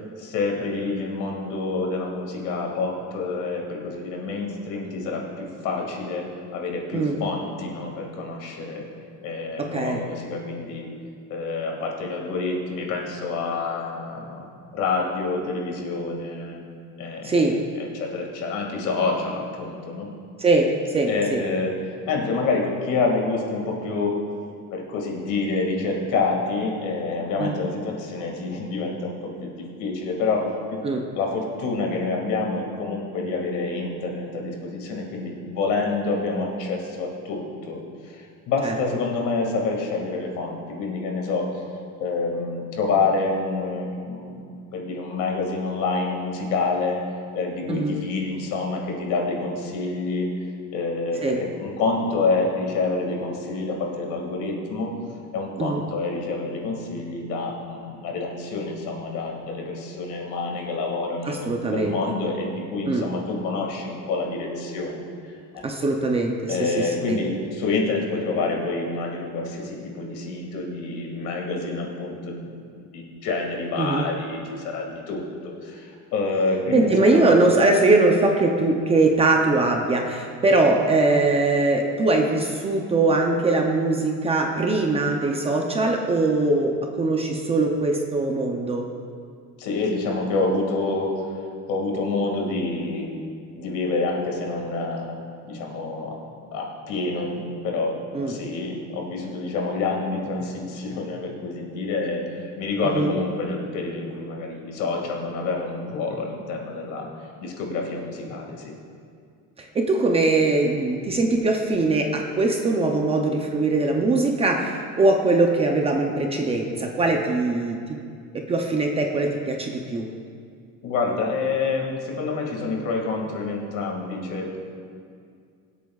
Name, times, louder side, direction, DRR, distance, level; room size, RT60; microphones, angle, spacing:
voice 1, 0.2-8.9 9.2-10.9 11.3-14.5 14.7-16.6 17.0-17.6 17.9-20.1 21.1-24.2 24.7-30.4 30.7-30.8 31.2-41.5 42.0-44.4 44.7-47.0 47.3-50.3 50.7-54.9 55.3-65.0 65.5-65.7 66.5-77.3 89.6-93.2 93.6-95.2 95.4-96.2 96.5-98.0 98.3-107.1 107.4-108.8 120.8-124.6, left 3 dB, 65° left, 0 dB, 2.1 m, -27 dB
voice 2, 9.6-10.0 17.2-17.6 20.4-21.4 27.4-27.5 30.8-31.0 38.6-38.8 47.7-47.9 51.2-51.4 55.6-55.8 61.3-62.0 62.9-63.1 65.6-66.9 73.8-74.0 76.7-88.8 98.1-98.4 102.9-103.1 109.6-117.8 118.3-120.1, right 2 dB, 20° right, 2 dB, 0.5 m, -21 dB
23.0 x 8.3 x 2.4 m, 2.3 s
cardioid pair, 180°, 32 cm